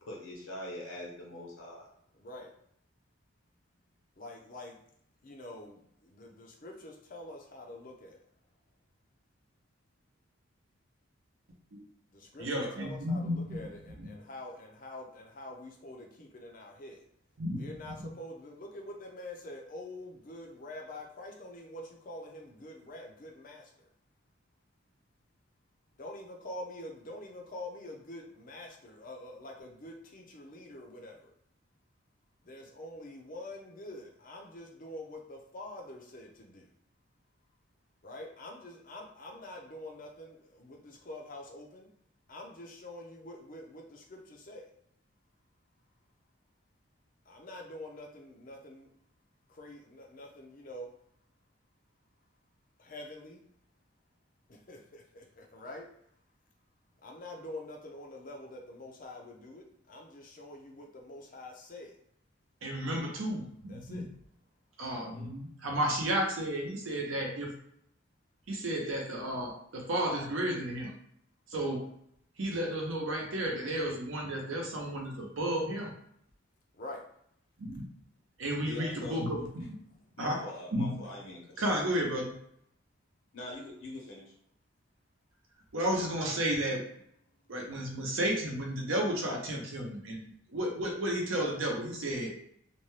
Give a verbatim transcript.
put Yeshaya as the Most High. Right. Like, like you know, the, the scriptures tell us how to look at it. The scriptures yeah. tell us how to look at it and, and how and how and how we supposed to keep it in our head. We're not supposed to look at what that man said. Oh, good rabbi. Christ don't even want you calling him good rap, good master. Don't even call me a don't even call me a good master, uh, uh, like a good teacher, leader, or whatever. There's only one good. I'm just doing what the Father said to do. Right? I'm just I'm I'm not doing nothing with this clubhouse open. I'm just showing you what what, what the scriptures say. I'm not doing nothing nothing crazy, nothing, you know, heavenly. Right? I'm not doing nothing on the level that the Most High would do it. I'm just showing you what the Most High said. And remember too, that's it. Um, Hamashiach said he said that if he said that the uh, the Father is greater than him, so he let us know right there that there was one that there's someone that's above him. Right. And we yeah, read the so, book of. Huh? My fault, I mean. Come on, go ahead, brother. No, you you can finish. Well, I was just gonna say that, right? When when Satan, when the devil tried to tempt him, and what what what did he tell the devil? He said,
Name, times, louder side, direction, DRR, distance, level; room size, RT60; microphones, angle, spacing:
voice 1, 0.0-1.9 78.6-79.2 80.2-81.8 83.3-84.3, left 2 dB, 70° left, -3 dB, 1.0 m, -42 dB
voice 2, 2.1-2.5 4.2-4.8 5.2-8.2 12.1-17.1 17.5-23.9 26.0-31.3 32.4-36.7 38.0-41.9 42.3-44.7 47.3-48.9 49.5-50.9 52.8-53.4 54.5-55.9 57.0-62.0 63.7-64.1 65.0-65.3 76.7-77.0, left 1 dB, 40° left, 1 dB, 0.5 m, -46 dB
voice 3, 12.4-13.7 14.0-14.1 17.4-17.7 62.6-64.1 64.8-67.5 68.5-70.9 71.5-71.9 72.4-75.9 77.6-77.9 78.4-79.8 80.2-80.4 80.7-80.9 81.6-82.3 85.7-86.8 87.5-92.3, right 1 dB, 75° right, 1 dB, 0.7 m, -32 dB
2.6 x 2.2 x 3.1 m, 0.71 s
head